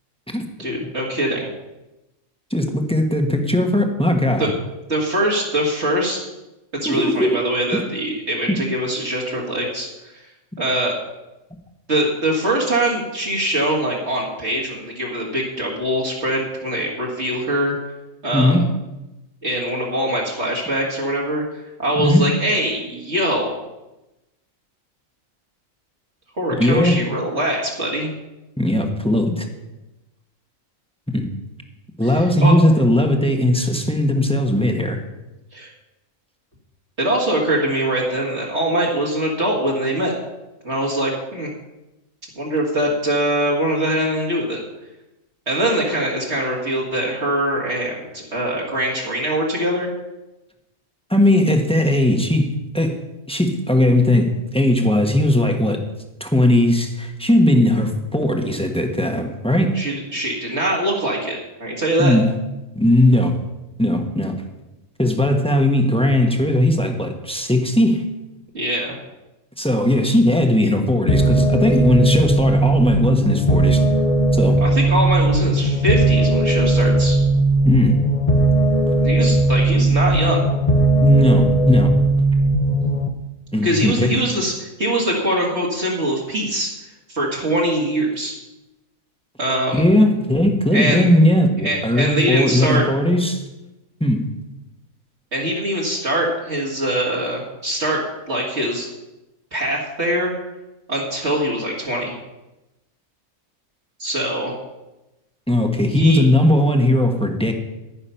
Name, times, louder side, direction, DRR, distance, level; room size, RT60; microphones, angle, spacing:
voice 1, 0.6-1.5 4.4-4.5 4.9-6.3 6.8-9.9 10.1-10.3 10.6-11.0 11.9-17.7 18.2-18.5 19.4-21.4 21.8-23.6 26.4-28.1 32.4-32.5 35.5-35.7 37.0-40.1 40.6-41.5 42.4-44.6 45.5-49.9 59.7-62.1 68.5-69.0 74.6-77.2 79.0-80.4 83.6-86.7 87.1-88.3 89.4-89.8 90.7-91.1 91.6-92.9 95.3-98.9 99.5-100.3 100.9-102.1 104.0-104.5 105.9-106.2, right 1 dB, 55° right, -3 dB, 2.3 m, -22 dB
voice 2, 2.5-4.5 6.8-7.5 7.7-7.9 8.5-8.6 18.3-18.7 22.0-22.2 26.6-27.0 28.6-29.5 31.1-31.3 32.0-35.0 51.1-53.0 53.3-55.8 56.2-59.7 62.0-62.3 62.7-63.4 63.8-64.4 65.0-68.1 69.6-73.8 74.3-74.6 77.6-78.0 81.0-81.9 83.5-84.1 89.7-93.4 94.0-94.3 105.5-107.5, left 1 dB, 5° left, 4 dB, 1.2 m, -18 dB
sound 1, 71.1-83.1, right 2 dB, 35° left, 0.8 m, -17 dB
10.5 x 9.9 x 5.7 m, 0.99 s
omnidirectional pair, 1.4 m